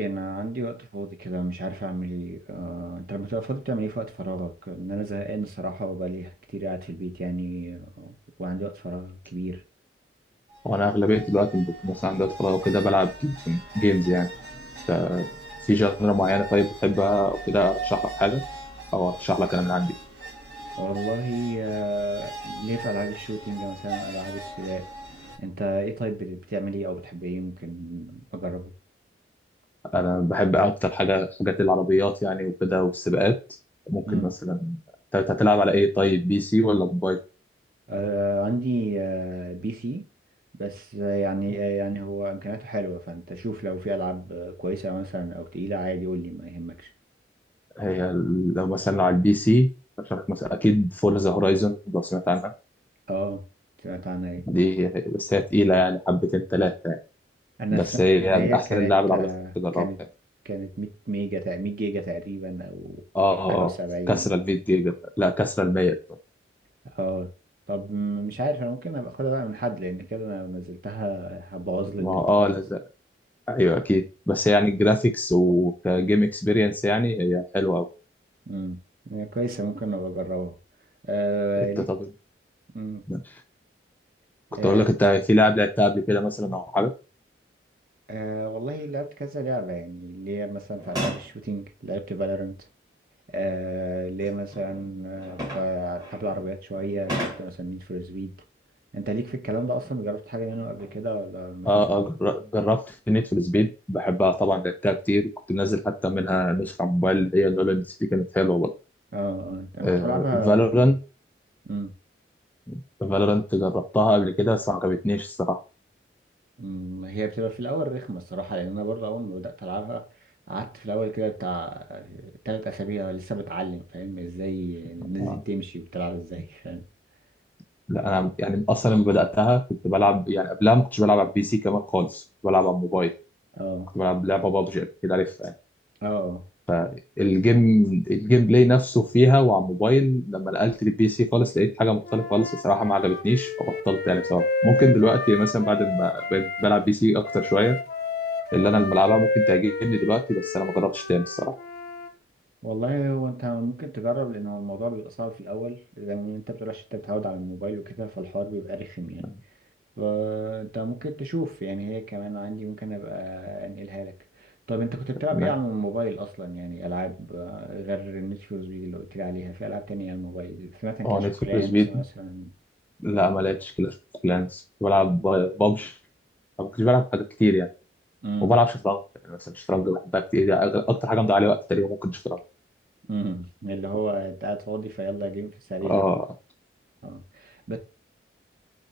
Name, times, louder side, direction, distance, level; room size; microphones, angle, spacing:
voice 1, 0.0-9.6 20.8-24.9 25.4-28.7 34.1-34.3 37.9-40.1 40.6-46.9 53.1-53.4 53.8-54.4 57.6-60.0 60.4-63.0 63.5-64.3 66.9-67.3 67.7-72.5 78.5-78.8 79.1-80.6 81.1-81.9 82.7-83.0 84.5-84.8 88.1-92.6 93.3-98.3 98.9-101.7 101.9-102.0 109.1-110.9 111.6-111.9 116.6-120.1 120.5-126.9 128.1-128.2 133.6-133.9 136.0-136.4 144.8-145.0 148.7-148.8 152.6-159.2 160.0-164.1 164.4-172.5 175.1-175.3 178.2-178.5 183.1-186.0 187.0-187.8, right 2 dB, 50° right, 0.7 m, -31 dB
sound 1, 10.5-25.4, right 3 dB, 75° right, 1.6 m, -39 dB
voice 2, 10.6-14.3 14.9-15.3 15.7-18.4 18.9-19.9 29.9-33.4 33.9-34.8 35.1-37.2 47.8-49.7 50.1-52.5 54.5-57.0 57.7-59.3 59.6-59.9 63.1-63.7 64.1-66.0 72.0-72.8 73.5-77.9 81.9-82.0 83.1-83.2 84.6-86.9 101.7-107.9 108.1-108.7 109.8-111.0 112.7-115.6 125.2-125.4 127.9-133.1 134.0-135.5 136.7-147.8 148.5-151.6 165.4-165.5 171.0-171.9 173.0-173.9 174.2-175.9 176.6-177.7 178.4-179.0 179.3-182.4 185.9-186.2, left 1 dB, 10° left, 0.4 m, -22 dB
sound 2, 90.7-91.4 92.6-92.7 93.9-97.7 99.5-100.0 100.4-101.1 101.7-101.9, equal, 20° right, 1.0 m, -36 dB
Wind instrument woodwind instrument, 142.0-146.7 147.2-152.1, left 3 dB, 60° left, 0.6 m, -28 dB
4.2 x 3.2 x 3.9 m
head